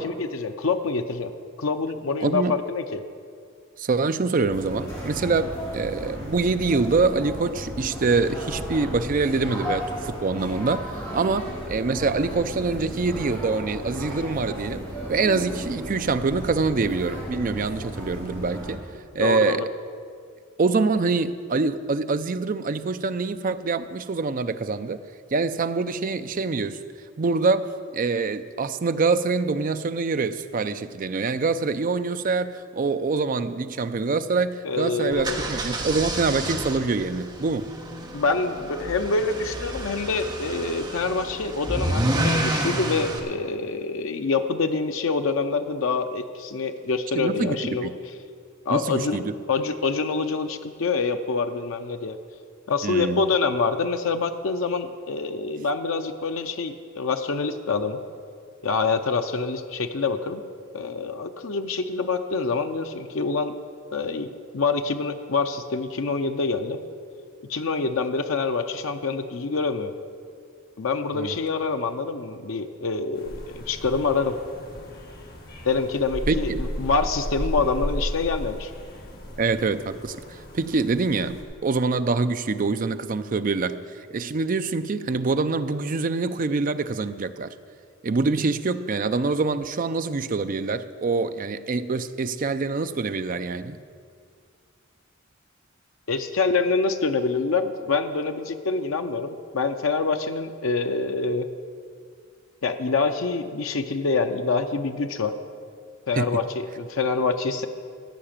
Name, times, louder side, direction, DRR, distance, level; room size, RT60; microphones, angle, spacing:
voice 1, 0.0-1.3 1.6-3.0 19.2-19.6 34.6-35.4 38.1-47.9 48.7-49.2 49.5-52.2 52.7-58.0 58.6-60.4 60.7-63.6 63.9-66.8 67.5-69.9 70.8-74.4 75.6-78.7 96.1-101.5 102.6-105.3 106.1-107.7, left 4 dB, 80° left, 7 dB, 0.6 m, -26 dB
voice 2, 2.2-2.5 3.8-18.8 19.1-19.6 20.6-25.0 25.3-26.8 27.2-27.7 27.9-37.7 47.2-47.9 48.7-49.3 52.8-53.2 71.1-71.4 76.3-76.6 79.4-83.8 84.1-87.5 88.0-93.8 106.2-106.3, right 4 dB, 45° right, 11 dB, 0.5 m, -25 dB
pedestrian zone, 4.5-18.8, equal, 20° left, 3.7 m, -35 dB
sound 1, 35.1-43.2, right 1 dB, 20° right, 1.2 m, -29 dB
sound 2, 73.1-81.4, equal, 50° left, 1.8 m, -34 dB
14.5 x 5.8 x 8.8 m, 2.2 s
head